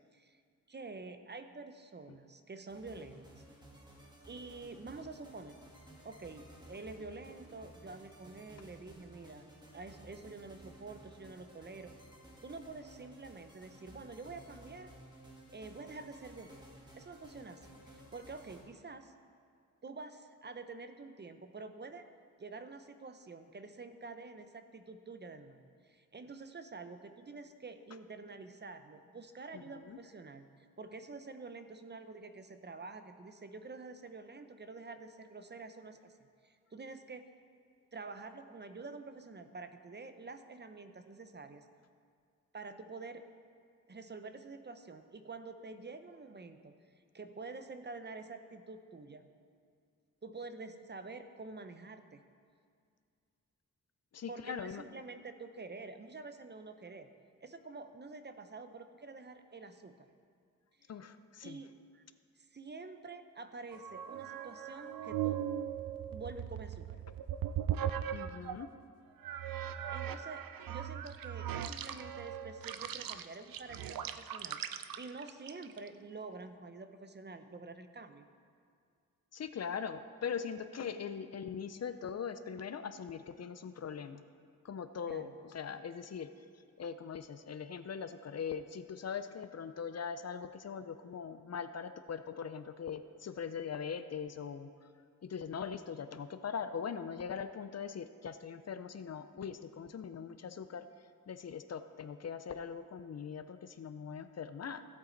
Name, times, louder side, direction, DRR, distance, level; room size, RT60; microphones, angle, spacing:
voice 1, 0.7-3.4 4.2-5.7 6.0-11.9 12.4-14.9 15.5-19.1 19.8-22.1 22.4-36.2 36.4-37.3 37.9-41.7 42.5-43.3 43.9-46.8 47.1-49.3 50.2-52.2 54.3-57.1 57.4-60.1 61.4-62.0 62.4-65.4 66.1-67.0 69.5-74.6 75.0-78.3 85.1-85.3, right 3 dB, 30° right, 9 dB, 0.6 m, -48 dB
sound 1, 2.7-18.6, right 1 dB, 10° right, 1.8 m, -56 dB
voice 2, 29.5-30.0 54.1-54.8 60.9-61.6 68.1-68.7 79.3-84.2 84.6-94.9 95.2-104.8, left 7 dB, 50° left, 11 dB, 0.5 m, -41 dB
sound 2, 63.7-68.7 69.2-75.9, right 10 dB, 80° right, 0.5 m, -39 dB
16.5 x 8.2 x 3.9 m, 2.2 s
wide cardioid pair, 115°, 34 cm